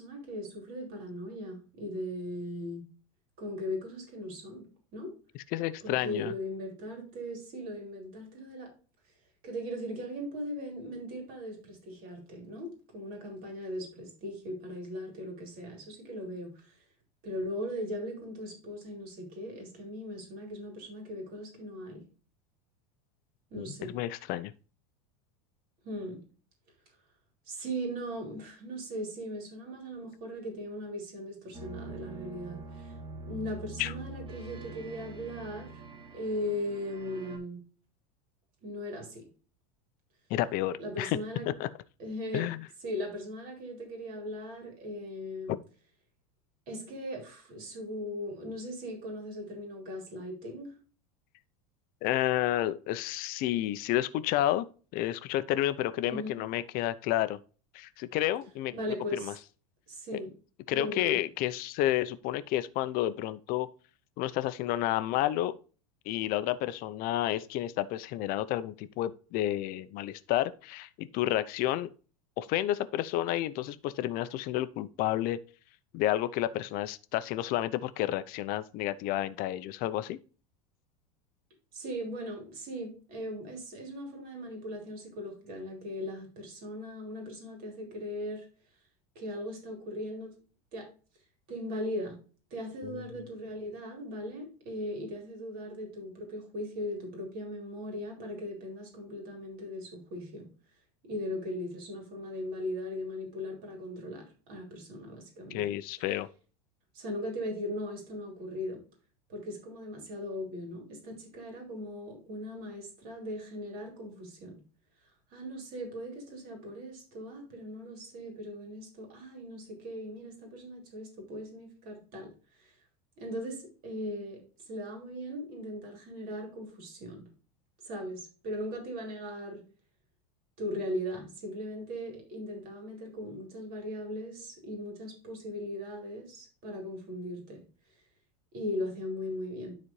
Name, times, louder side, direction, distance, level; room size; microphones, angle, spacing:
voice 1, 0.0-2.8 3.4-4.7 4.9-5.1 5.8-8.7 9.4-16.8 17.2-22.0 23.5-23.9 25.8-26.2 27.5-32.9 33.2-35.7 36.1-37.6 38.6-39.2 40.8-41.5 42.0-42.5 42.8-45.6 46.7-50.7 56.0-56.4 58.7-59.4 59.9-60.3 60.7-61.2 81.7-88.4 89.1-90.3 90.7-90.9 91.5-92.2 92.5-100.5 101.0-105.7 106.9-108.8 109.3-114.6 115.3-122.3 122.6-122.7 123.2-124.4 124.7-127.3 127.8-129.6 130.6-137.6 138.5-139.7, equal, 50° right, 4.6 m, -38 dB
voice 2, 5.5-6.3 23.5-24.5 33.8-33.9 40.3-41.2 41.6-41.7 42.3-42.7 52.0-54.7 54.9-57.4 57.7-58.7 59.1-59.3 60.7-63.7 64.2-65.6 66.1-71.9 72.4-75.4 75.9-80.2 92.8-93.0 105.5-106.3, left 14 dB, 50° left, 0.7 m, -30 dB
sound 1, 31.5-37.4, right 3 dB, 25° right, 2.8 m, -44 dB
12.5 x 4.2 x 3.2 m
supercardioid pair, 120°, 19 cm